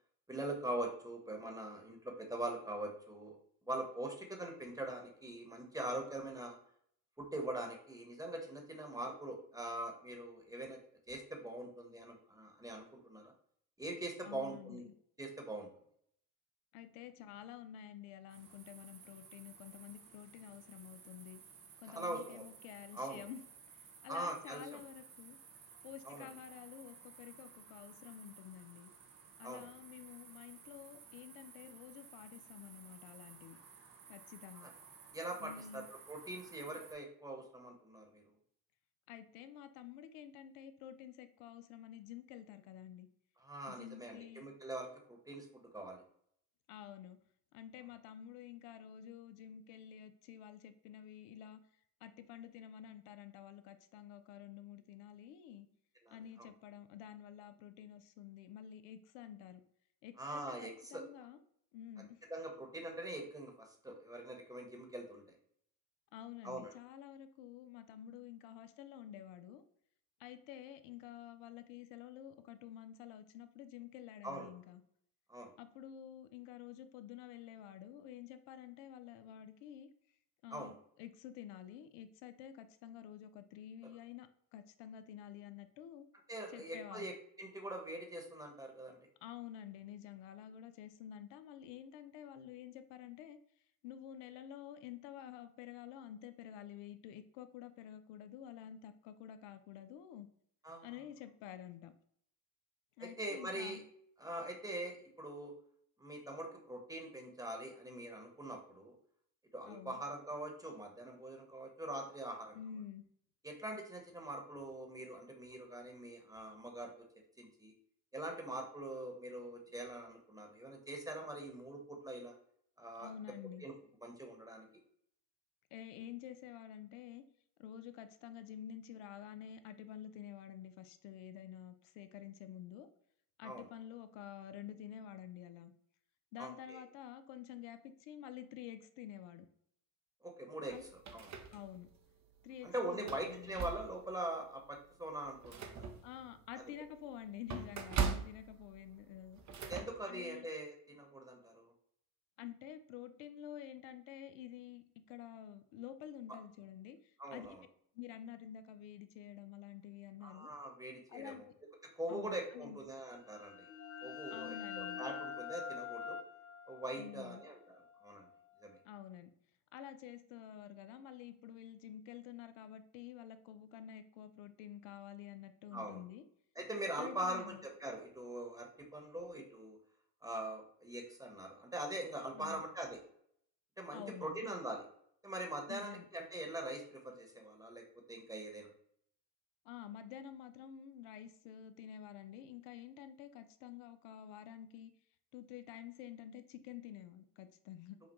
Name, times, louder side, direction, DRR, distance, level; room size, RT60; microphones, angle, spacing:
voice 1, 0.3-3.4 3.6-6.6 7.2-10.8 11.1-13.3 13.8-14.8 15.2-15.7 21.9-22.4 22.9-23.2 24.1-24.8 26.0-26.3 29.4-29.7 34.5-34.7 35.1-38.2 43.4-46.0 56.0-56.5 60.2-61.0 62.3-65.4 66.4-66.7 74.2-74.5 75.3-75.5 80.5-80.7 86.3-89.1 100.6-100.9 103.0-103.8 104.2-105.5 106.0-109.0 109.5-112.6 113.4-117.1 117.4-117.7 118.1-122.3 122.8-123.1 123.6-123.7 124.0-124.7 133.4-133.7 136.4-136.8 140.2-141.3 142.6-146.0 149.7-151.7 157.2-157.6 160.2-161.5 161.8-163.7 164.0-166.2 166.7-168.3 168.6-168.8 175.7-176.0 176.5-179.8 180.2-183.0 183.8-184.9 185.2-188.7, right 1 dB, 10° right, 2 dB, 1.1 m, -43 dB
voice 2, 14.2-14.9 16.7-21.4 21.8-23.4 24.0-25.4 25.8-28.9 29.4-33.6 34.1-34.7 35.4-35.9 39.1-43.1 43.7-44.5 46.7-47.2 47.5-51.6 52.0-55.7 56.1-59.6 60.0-61.4 61.7-62.2 66.1-69.6 70.2-74.8 75.6-79.9 80.4-80.7 81.0-86.1 86.5-87.1 89.2-93.4 93.8-100.3 100.8-101.9 103.0-103.8 109.7-110.0 112.5-113.1 123.0-123.7 125.7-127.2 127.6-132.9 133.4-135.7 136.3-139.5 140.7-140.8 141.5-141.9 142.4-143.6 146.0-149.4 150.1-150.5 152.4-157.0 157.3-157.5 157.9-160.5 161.1-161.5 162.1-162.8 164.3-165.0 167.0-167.4 168.8-169.3 169.7-176.2 177.0-177.7 182.3-182.6 183.9-184.5 185.7-186.1 189.7-194.9 195.3-198.0, left 10 dB, 80° left, 11 dB, 0.6 m, -50 dB
sound 1, 18.3-36.9, right 6 dB, 80° right, 1.0 m, -57 dB
sound 2, 140.7-142.0 142.4-142.5 142.9-144.2 144.6-144.8 145.1-149.8, right 6 dB, 40° right, 0.7 m, -41 dB
sound 3, 163.2-168.7, left 8 dB, 30° left, 0.5 m, -46 dB
5.5 x 2.3 x 3.0 m, 0.68 s
supercardioid pair, 65°, 43 cm